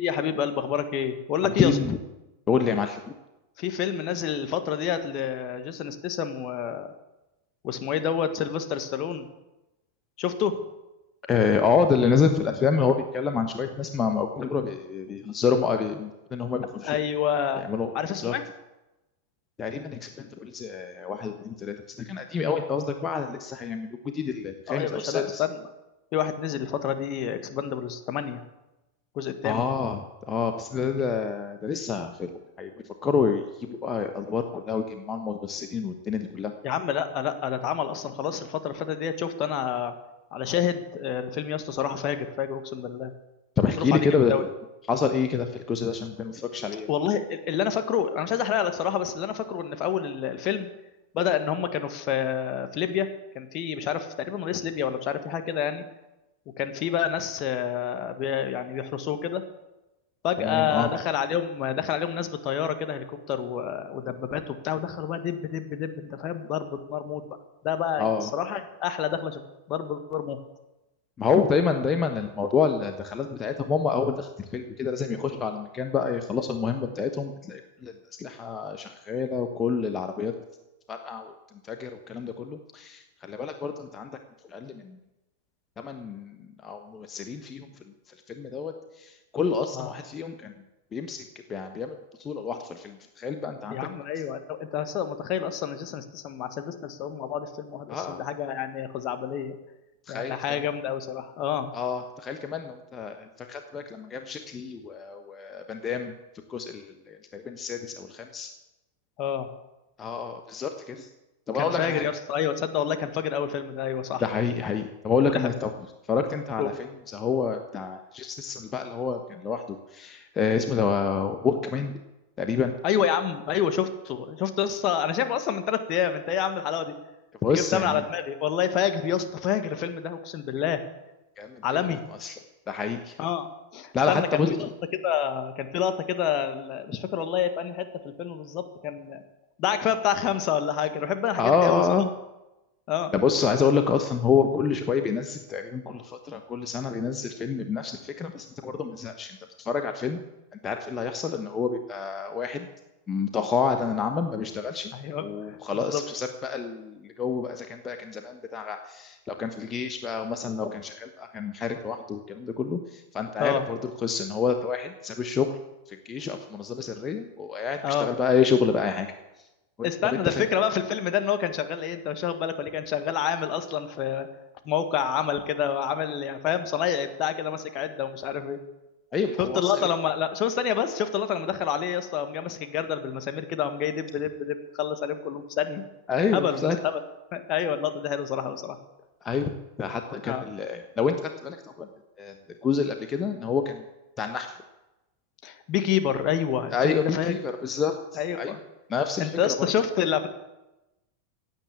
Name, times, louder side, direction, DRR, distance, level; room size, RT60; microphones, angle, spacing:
voice 1, 0.0-1.7 3.6-6.9 7.6-9.3 10.2-10.6 16.8-17.7 17.9-18.4 24.7-25.6 26.1-28.4 29.1-29.6 36.6-39.9 40.3-43.1 43.8-44.4 46.9-50.7 51.1-53.1 53.3-55.8 56.6-59.4 60.2-67.2 67.6-69.4 69.7-70.4 89.7-89.9 93.7-99.5 100.1-101.7 109.2-109.5 111.5-114.2 115.2-115.3 116.6-116.7 122.8-126.9 127.5-130.8 131.6-132.0 133.2-133.5 133.7-134.7 135.0-139.2 139.6-141.8 142.9-143.1 154.9-156.0 163.4-163.6 167.8-168.1 169.8-174.3 174.6-178.6 179.4-185.8 186.3-187.0 187.3-188.8 190.2-190.4 195.4-197.3 198.2-198.6 199.2-200.3, left 9 dB, 40° left, 8 dB, 1.6 m, -28 dB
voice 2, 1.6-2.0 2.5-3.0 11.3-17.0 17.6-18.3 19.6-25.4 29.4-32.3 32.6-32.7 33.0-36.5 43.6-44.5 44.9-46.9 60.4-60.9 68.0-68.3 71.2-77.9 78.2-80.3 80.9-81.3 81.7-84.2 84.5-85.0 85.8-86.3 86.6-87.7 88.3-90.5 90.9-93.8 97.9-98.2 100.1-100.6 101.7-106.1 106.5-108.5 110.0-111.1 111.5-112.0 114.2-115.7 116.1-116.9 117.1-121.9 122.4-122.7 127.4-128.0 131.4-131.6 132.2-132.3 132.7-133.2 133.9-134.7 141.4-142.1 143.1-150.2 150.6-152.7 153.1-154.9 155.2-165.5 165.9-169.1 169.8-169.9 170.2-170.4 179.1-179.9 186.1-186.8 189.2-189.5 189.8-191.9 192.2-192.3 192.6-193.8 194.2-194.6 196.7-198.5 198.9-199.5, left 6 dB, 25° left, 5 dB, 1.2 m, -28 dB
16.0 x 9.0 x 8.5 m, 0.98 s
figure-of-eight pair, 90°, 0 cm